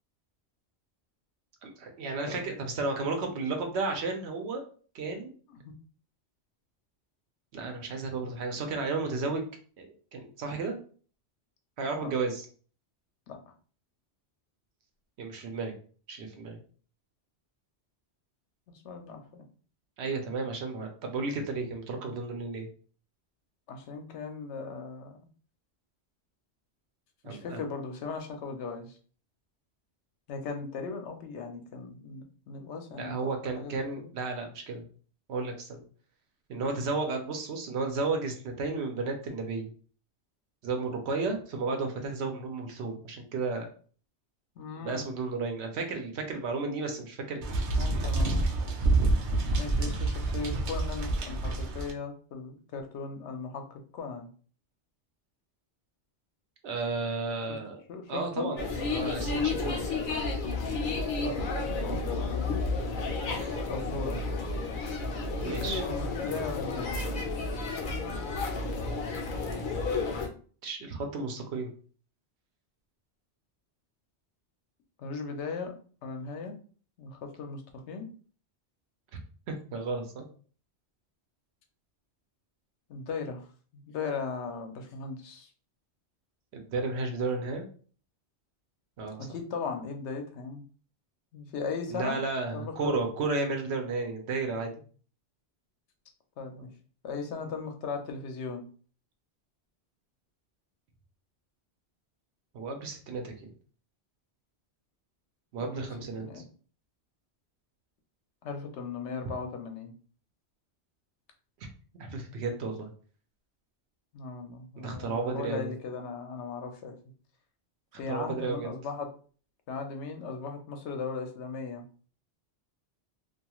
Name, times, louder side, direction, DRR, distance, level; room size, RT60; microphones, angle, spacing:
voice 1, 1.6-4.6 4.9-5.3 7.5-9.5 9.8-10.8 11.8-12.5 15.2-15.7 16.1-16.6 20.0-22.7 27.2-27.6 32.9-34.8 35.3-35.8 36.5-39.7 40.6-43.7 44.8-48.1 56.6-57.8 58.1-59.9 63.4-63.5 65.4-65.8 70.6-71.7 79.5-80.3 86.5-87.6 89.0-89.3 91.9-94.7 96.6-96.7 102.5-103.5 105.5-106.4 111.9-112.9 114.8-115.7 117.9-118.7, right 3 dB, 80° right, 4 dB, 0.9 m, -33 dB
voice 2, 18.7-19.5 23.7-25.2 27.2-29.0 30.3-34.1 44.6-45.1 47.8-48.4 49.6-54.3 57.5-57.6 57.9-58.5 61.2-62.6 63.7-64.2 65.4-67.0 75.0-75.7 76.0-76.6 77.0-78.1 82.9-83.5 83.7-85.5 89.2-90.6 91.3-92.2 92.5-93.0 96.4-96.7 97.0-98.7 105.6-105.9 106.2-106.4 108.4-109.9 114.1-116.9 118.0-119.1 119.7-121.8, left 4 dB, 80° left, 5 dB, 0.9 m, -38 dB
sound 1, 47.4-51.9, right 2 dB, 55° right, 0.7 m, -27 dB
sound 2, 58.6-70.3, left 3 dB, 55° left, 0.7 m, -31 dB
2.4 x 2.3 x 2.9 m, 0.42 s
omnidirectional pair, 1.1 m